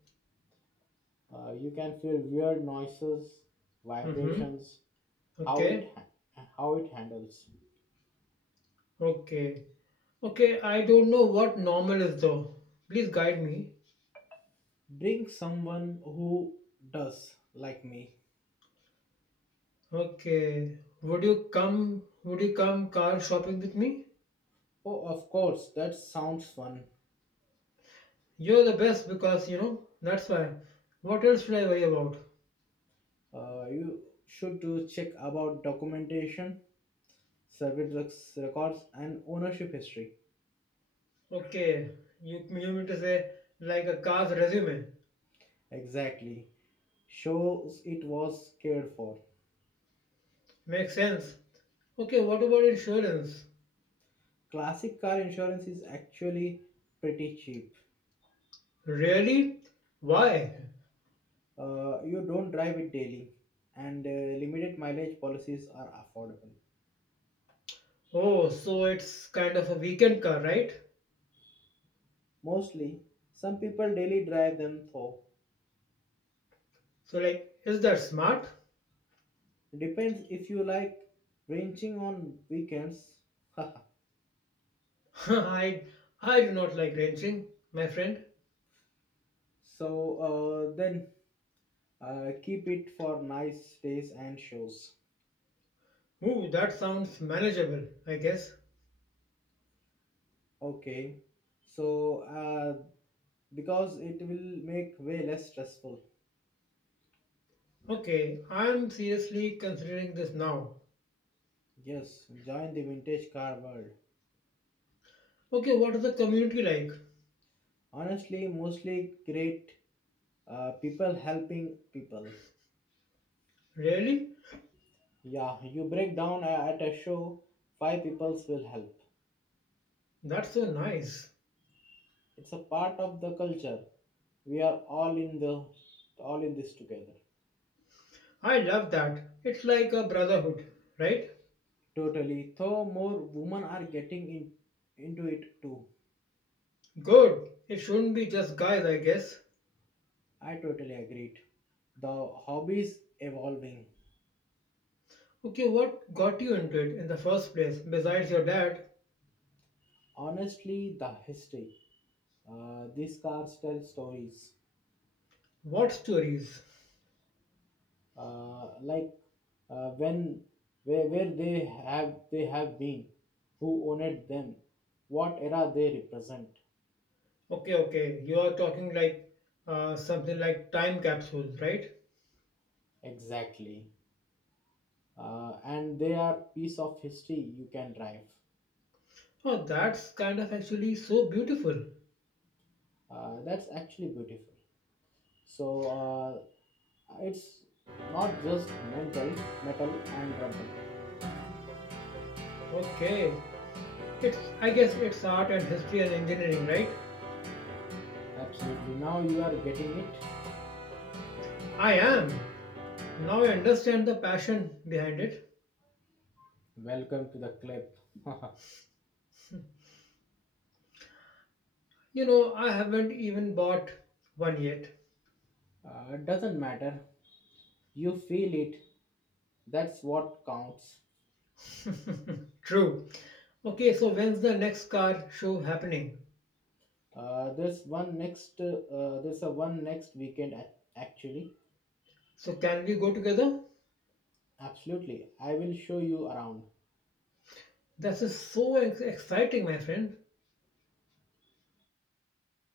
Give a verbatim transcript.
Uh, you can feel weird noises, Mm-hmm. vibrations, how it Okay. ha- how it handles. Okay. Okay, I don't know what normal is though. Please guide me. Bring someone who does like me. Okay. Would you come would you come car shopping with me? Oh, of course, that sounds fun. You're the best because you know, that's why. What else should I worry about? Uh, you should do check about documentation, service records, and ownership history. Okay. You you mean to say like a car's resume? Exactly. Shows it was cared for. Makes sense. Okay, what about insurance? Classic car insurance is actually pretty cheap. Really? Why? Uh, you don't drive it daily, and uh, limited mileage policies are affordable. Oh, so it's kind of a weekend car, right? Mostly, some people daily drive them though. So like, is that smart? Depends if you like wrenching on weekends. Haha. I I do not like wrenching, my friend. So uh, then uh, keep it for nice days and shows. Ooh, that sounds manageable, I guess. Okay. So uh, because it will make way less stressful. Okay, I'm seriously considering this now. Yes, join the vintage car world. Okay, what is the community like? Honestly, mostly great uh, people helping people. Really? Yeah, you break down a- at a show, five peoples will help. That's so nice. It's a part of the culture. We are all in the all in this together. I love that. It's like a brotherhood, right? Totally. Though more women are getting in, into it too. Good. It shouldn't be just guys, I guess. I totally agreed. The hobby is evolving. Okay, what got you into it in the first place, besides your dad? Honestly, the history. Uh, these cars tell stories. What stories? Uh, like uh, when where, where they have they have been, who owned them, what era they represent. Okay, okay. You are talking like uh, something like time capsules, right? Exactly. Uh, and they are piece of history you can drive. Oh, that's kind of actually so beautiful. Uh, that's actually beautiful. So uh, it's not just mental, metal and rubber. Okay. It's I guess it's art and history and engineering, right? Absolutely. Now you are getting it. I am. Now I understand the passion behind it. Welcome to the club. You know, I haven't even bought one yet. uh, it doesn't matter. You feel it. That's what counts. True. Okay, so when's the next car show happening? Uh, there's one next. Uh, there's a one next weekend ac- actually. So can we go together? Absolutely. I will show you around. This is so ex- exciting, my friend.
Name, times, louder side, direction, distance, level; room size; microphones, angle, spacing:
voice 1, 1.3-3.4 3.8-4.7 5.5-5.8 6.4-7.4 14.1-14.2 14.9-16.5 16.8-18.1 24.8-26.8 33.3-36.5 37.5-40.1 45.7-46.4 47.1-49.1 54.5-56.6 57.0-57.6 61.6-63.3 63.8-66.5 72.4-73.0 73.4-75.1 79.7-80.9 81.5-83.1 83.6-83.7 89.7-91.0 92.0-94.9 100.6-101.2 101.8-102.9 103.5-106.0 111.8-113.9 117.9-119.6 120.5-122.3 125.2-127.3 127.8-128.9 131.8-132.0 132.5-133.8 134.5-137.0 142.0-144.5 145.0-145.8 150.4-151.3 152.0-153.8 160.2-161.7 162.5-164.5 168.2-169.1 169.7-170.4 170.9-173.0 173.6-174.5 175.1-176.5 183.0-183.9 185.2-188.2 193.1-194.4 195.5-196.4 197.1-197.6 198.0-200.7 208.4-210.2 216.4-216.5 216.8-217.8 218.2-218.5 225.8-227.0 228.0-228.7 229.7-231.0 237.1-240.6 241.0-241.5 244.6-246.6, left 1 dB, 10° left, 0.4 m, -35 dB
voice 2, 4.0-4.4 5.4-5.8 9.0-9.6 10.2-12.5 12.9-13.7 19.9-20.7 21.0-24.0 28.4-30.6 31.0-32.2 41.3-41.9 42.2-43.3 43.6-44.8 50.7-51.3 52.0-53.4 58.9-59.5 60.0-60.7 68.1-70.8 77.1-77.4 77.6-78.5 85.1-85.8 86.2-87.4 87.7-88.2 96.2-98.5 107.9-110.7 115.5-117.0 123.8-124.6 130.2-131.2 138.4-140.6 141.0-141.3 147.0-149.4 155.4-158.8 165.6-166.6 177.5-179.2 179.7-181.9 189.4-191.9 202.7-203.4 204.2-207.0 211.8-212.4 213.2-215.4 218.6-218.7 219.5-219.6 222.1-223.9 224.4-224.8 231.6-236.1 242.4-243.6 248.0-250.1, left 4 dB, 70° left, 1.3 m, -28 dB
sound 1, 197.9-213.7, equal, 30° right, 0.6 m, -41 dB
3.1 x 2.3 x 2.5 m
head